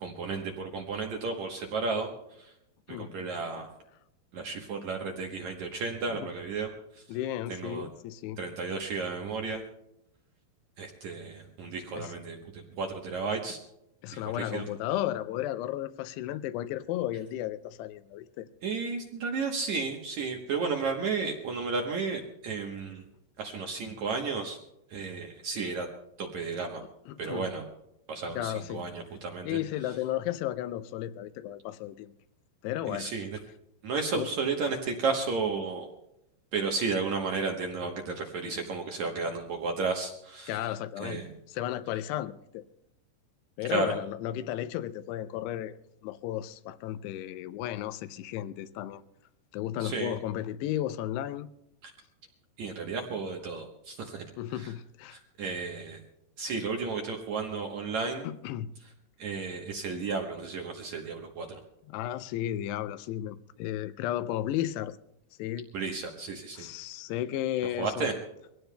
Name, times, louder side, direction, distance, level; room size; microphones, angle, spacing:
voice 1, 0.0-2.1 2.4-2.5 2.9-3.7 4.3-6.7 6.9-7.0 7.5-7.9 8.4-9.6 10.8-13.6 14.1-14.6 18.6-23.0 23.4-24.6 24.9-25.9 26.2-26.8 27.2-27.6 28.1-29.6 32.9-33.4 33.8-35.9 36.5-40.7 41.0-41.3 43.6-43.9 49.8-50.1 51.8-51.9 52.6-54.2 54.5-54.7 55.1-56.0 56.4-58.3 59.2-61.6 65.7-66.7 67.8-68.1, right 4 dB, 75° right, 1.7 m, -33 dB
voice 2, 7.1-8.4 12.0-12.1 14.0-18.5 27.1-27.5 28.4-28.8 29.4-32.1 32.6-33.1 34.1-34.3 40.5-41.2 41.5-42.6 43.6-45.8 46.0-49.0 49.5-51.5 54.4-55.2 58.2-58.7 61.9-65.0 65.4-65.7 66.6-68.1, left 12 dB, 80° left, 2.6 m, -34 dB
24.0 x 17.5 x 2.3 m
omnidirectional pair, 5.0 m